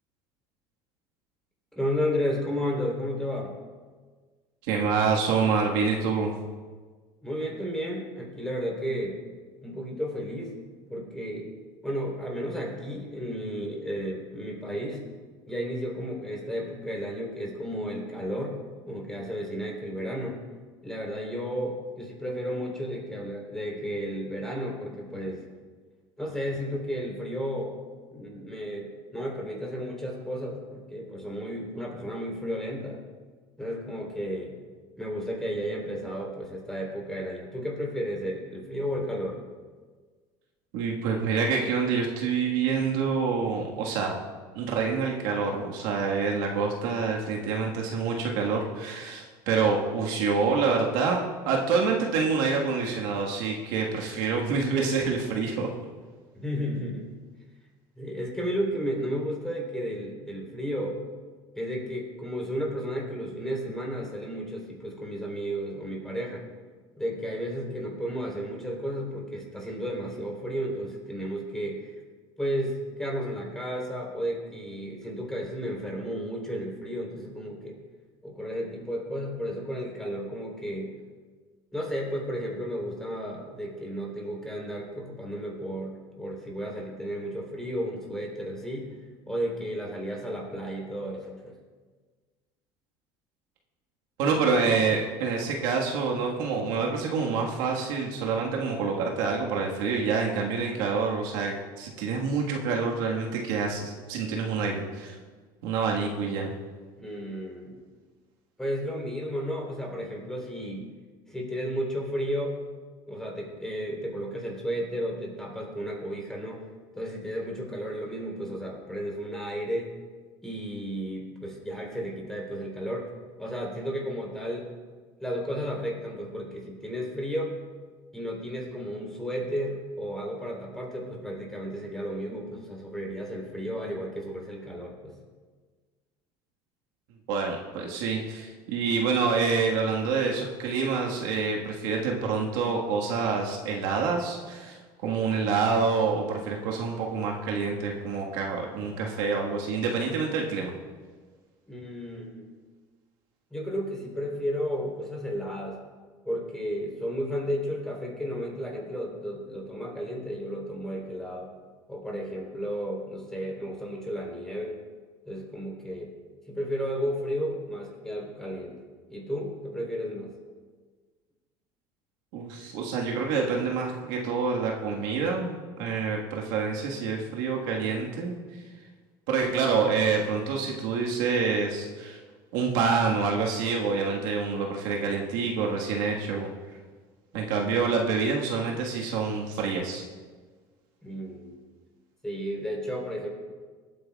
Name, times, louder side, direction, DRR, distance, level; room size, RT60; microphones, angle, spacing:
voice 1, 1.8-3.5 7.2-9.2 9.6-10.5 10.9-11.5 11.8-15.1 15.5-18.6 18.9-20.4 20.8-25.4 26.2-27.8 28.1-33.0 33.6-34.6 35.0-39.4 56.3-57.1 58.0-61.0 61.6-66.4 67.0-72.0 72.4-77.7 78.2-80.9 81.7-89.0 89.3-91.5 107.0-107.8 108.6-110.9 111.3-112.6 113.1-116.6 116.9-119.9 120.4-123.1 123.4-124.7 125.2-127.5 128.1-135.1 151.7-152.5 153.5-155.8 156.2-161.5 161.9-164.8 165.3-166.1 166.5-168.8 169.1-170.3 191.0-191.6 192.2-193.3, equal, 5° left, -2 dB, 3.6 m, -33 dB
voice 2, 4.6-6.4 40.7-44.2 44.5-55.7 94.2-105.2 105.6-106.5 137.3-150.7 172.3-178.6 179.3-182.2 182.5-186.5 187.3-190.0, right 5 dB, 85° right, -1 dB, 1.6 m, -27 dB
22.0 x 9.3 x 2.4 m, 1.4 s
supercardioid pair, 115°, 10 cm